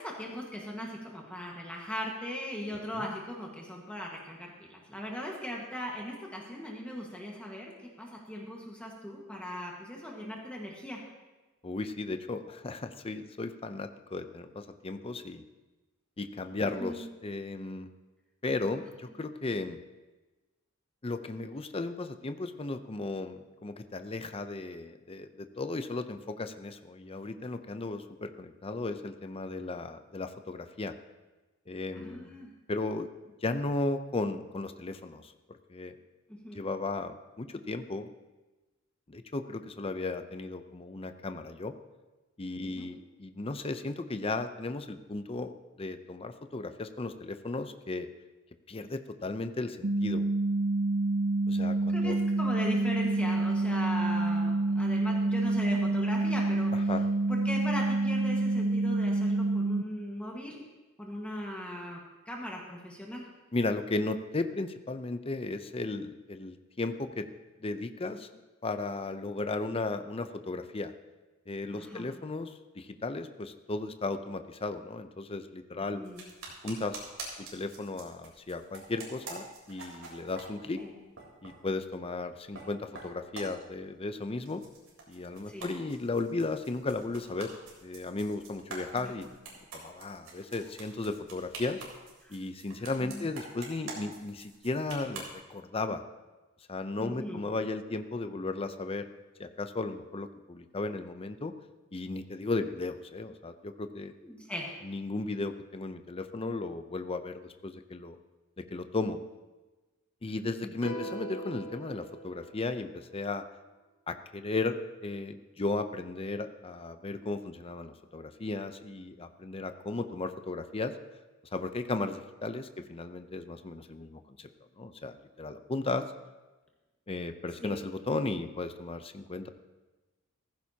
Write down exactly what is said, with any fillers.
pasatiempos que son así como para relajarte y otro así como que son para recargar pilas. La verdad es que ahorita, en esta ocasión, a mí me gustaría saber qué pasatiempos usas tú para, pues eso, llenarte de energía. Uy, sí, de hecho, soy soy fanático de tener pasatiempos y y cambiarlos, Ujú. em, pero yo creo que lo que me gusta de un pasatiempo es cuando como como que te aleja de de de todo y solo te enfocas en eso. Y ahorita en lo que ando súper conectado es el tema de la de la fotografía, em, Ah, pero ya no con con los teléfonos, porque ujú. llevaba mucho tiempo. De hecho, creo que solo había tenido como una cámara yo, Ujú. y y no sé, siento que ya tenemos el punto de tomar fotografías con los teléfonos que que pierde totalmente el sentido. O sea, Creo que es como cuando de diferencia, o sea, además, yo no sé de fotografía, pero ajá. ¿por qué para ti pierde ese sentido de hacerlo con un móvil, con una cámara profesional? Mira, lo que noté principalmente es el el tiempo que dedicas para lograr una una fotografía. Eh, los Ajá. teléfonos digitales, pues, todo está automatizado, ¿no? Entonces, literal, Mm, apuntas tu teléfono hacia cualquier cosa y le das un clic, sí, y puedes tomar cincuenta fotografías de de eso mismo, y a lo mejor sí. y la olvidas y nunca la vuelves a ver. Eh, a mí me gusta mucho viajar y y tomaba a veces cientos de fotografías y sinceramente después ni ni ni siquiera las recordaba. O sea, no me Ujú. tomaba ya el tiempo de volverlas a ver, si acaso a lo mejor lo que publicaba en el momento, y ni te digo de videos, ¿eh? O sea, yo creo que Sí. ningún video que tengo en mi teléfono lo vuelvo a ver después de que lo de que lo tomo. Y desde que me empecé a meter con el tema de la fotografía y empecé a a querer, eh, yo aprender a ver cómo funcionaban las fotografías y aprender a cómo tomar fotografías, o sea, porque hay cámaras digitales que finalmente es más o menos el mismo concepto, ¿no? O sea, literal apuntas, eh, presionas el Sí. botón y puedes tomar cincuenta.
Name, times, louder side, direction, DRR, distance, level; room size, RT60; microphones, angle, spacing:
voice 1, 0.0-7.7 8.0-11.0 16.6-17.0 31.9-32.5 36.3-36.6 42.6-42.9 51.6-56.9 57.3-60.6 61.0-62.0 62.3-63.2 71.7-72.1 75.7-76.2 80.8-80.9 85.5-85.7 89.0-89.3 92.2-92.3 93.0-93.3 97.0-97.4 104.2-104.7 110.6-111.1 127.6-127.7, equal, 5° left, -2 dB, 1.6 m, -39 dB
voice 2, 11.6-15.4 16.2-17.9 18.4-19.8 21.0-30.9 31.7-35.9 36.5-38.1 39.1-41.7 42.4-48.1 48.7-50.3 51.5-52.2 56.7-57.1 63.5-67.2 67.6-68.3 68.6-70.9 71.5-76.0 76.6-77.0 77.4-80.8 81.4-84.6 85.1-87.5 87.8-89.3 89.7-91.8 92.3-96.0 96.7-99.1 99.4-101.5 101.9-104.1 104.8-108.2 108.7-109.2 110.2-113.4 114.1-120.9 121.5-124.5 124.8-126.0 127.1-129.5, left 3 dB, 30° left, 9 dB, 0.6 m, -35 dB
sound 1, 49.8-59.8, right 2 dB, 50° right, 0.6 m, -28 dB
sound 2, 76.0-80.9 81.2-81.6 82.2-82.7 82.9-84.2 84.5-95.3, right 3 dB, 80° right, 3.6 m, -46 dB
Em - Piano Chord, 110.8-113.1, right 1 dB, 90° left, 1.4 m, -41 dB
15.5 x 15.0 x 2.9 m, 1.1 s
head